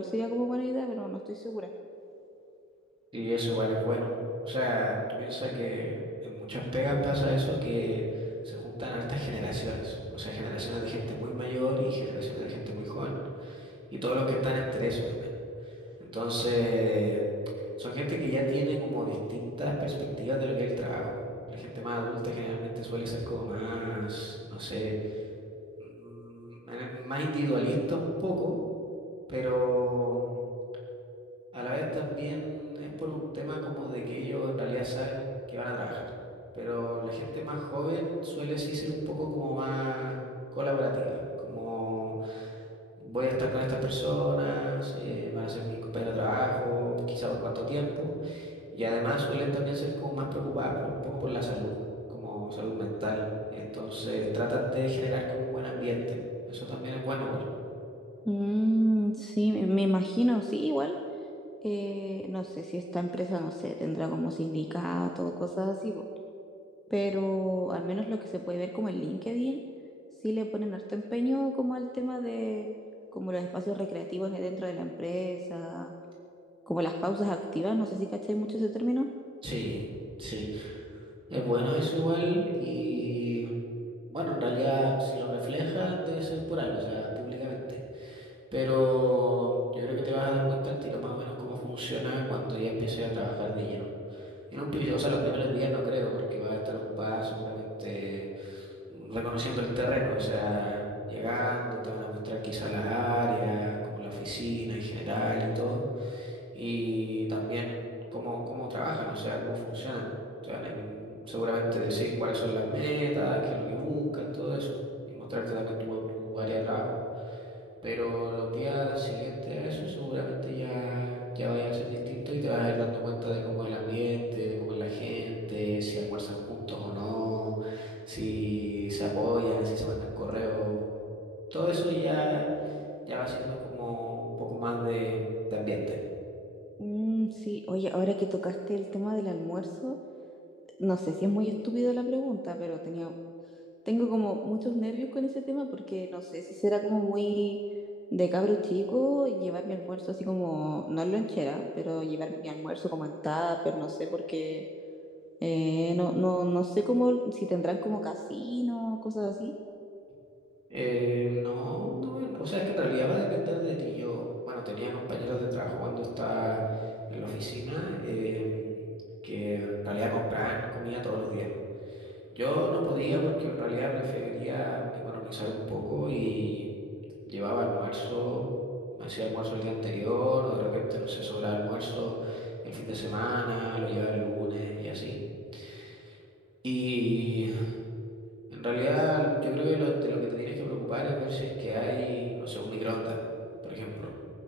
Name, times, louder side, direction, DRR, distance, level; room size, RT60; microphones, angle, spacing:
voice 1, 0.0-1.7 58.2-60.9 61.6-66.0 66.9-69.6 70.2-72.7 73.1-75.9 76.7-79.1 136.8-140.0 140.8-143.1 143.9-147.6 148.1-154.6 155.4-159.5, equal, ahead, 2 dB, 0.7 m, -30 dB
voice 2, 3.1-4.1 4.4-13.1 13.4-15.3 15.6-15.7 16.0-17.2 17.6-21.2 21.5-25.2 25.8-28.6 29.3-30.4 31.5-36.0 36.6-40.2 40.5-42.6 43.0-51.7 52.1-53.2 53.5-56.2 56.5-57.4 79.4-79.8 80.2-80.9 81.3-83.5 84.1-110.1 110.4-114.8 115.1-117.5 117.8-130.9 131.5-132.7 133.0-136.0 160.7-168.9 169.2-171.5 171.9-176.7 177.2-178.5 178.9-185.2 185.5-186.2 186.6-187.8 188.5-193.2 193.6-194.1, equal, 25° right, -3 dB, 3.5 m, -31 dB
19.5 x 9.1 x 7.4 m, 2.9 s
head